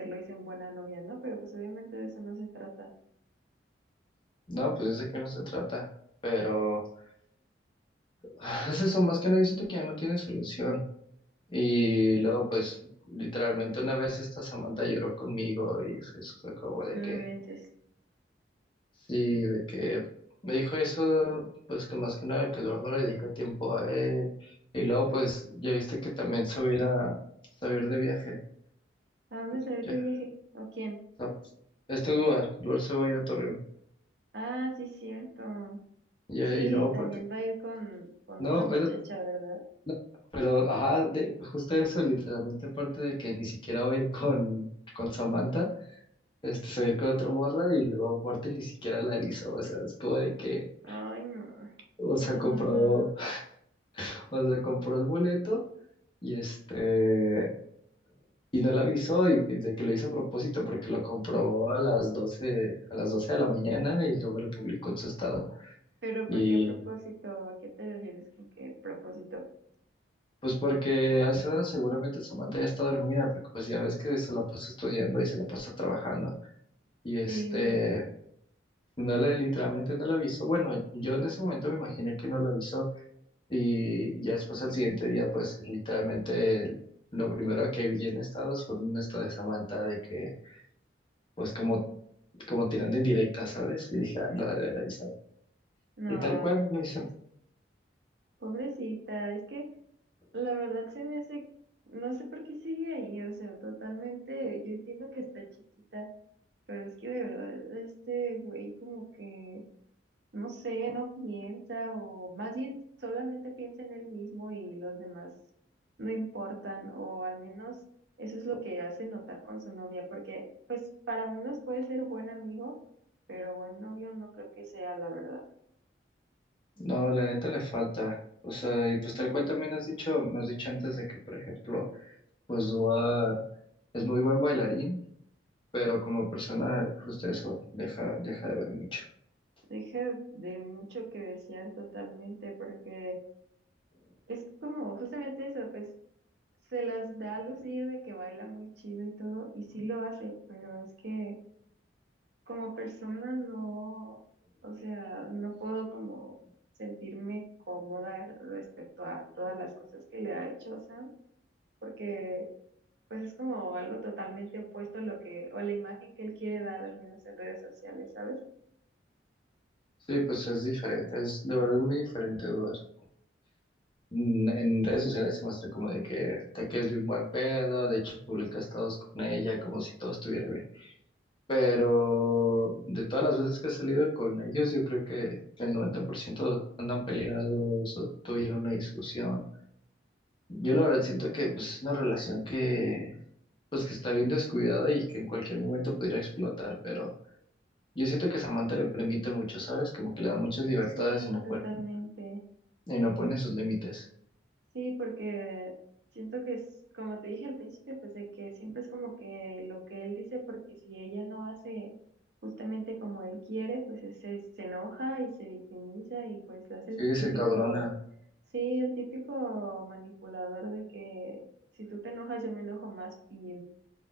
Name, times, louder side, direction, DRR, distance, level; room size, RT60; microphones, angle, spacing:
voice 1, 0.0-2.9 16.9-17.6 29.3-31.0 34.3-35.8 36.5-39.6 50.8-51.7 52.2-53.1 66.0-67.0 67.2-69.4 77.3-77.8 94.3-94.9 96.0-96.9 98.4-99.6 100.3-101.4 101.9-105.4 105.9-106.1 106.7-109.6 110.3-115.3 116.0-117.7 118.2-120.4 120.7-120.8 121.1-122.7 123.3-125.4 139.7-143.2 144.3-145.9 146.7-151.3 152.5-154.2 154.6-156.3 156.8-158.6 159.0-161.1 161.8-162.5 163.1-168.4 201.0-202.4 204.7-205.7 206.1-206.6 206.9-210.6 210.8-211.9 212.4-217.0 217.5-217.9 218.5-221.4 221.9-223.6, right 2 dB, 65° right, 1 dB, 0.8 m, -38 dB
voice 2, 4.5-5.9 6.2-6.8 8.2-10.8 11.5-12.8 13.1-17.2 19.1-20.0 20.4-27.2 27.6-28.4 29.9-30.0 31.2-31.3 31.9-33.6 36.3-37.1 38.4-38.9 39.9-40.0 40.3-44.7 44.9-46.0 46.4-51.0 52.0-53.4 53.9-55.6 56.2-57.5 58.5-65.7 66.3-66.8 70.4-76.3 77.0-78.0 79.0-82.9 83.5-86.7 87.1-90.6 91.4-91.8 92.5-95.1 96.1-97.0 126.8-128.2 128.4-132.1 132.5-133.4 133.9-135.0 135.7-139.1 170.1-172.8 174.1-180.9 181.5-189.4 190.5-193.1 193.7-197.1 197.9-201.8 202.9-204.1 217.0-217.9, left 1 dB, 25° left, -2 dB, 0.8 m, -30 dB
4.0 x 2.6 x 2.3 m, 0.66 s
head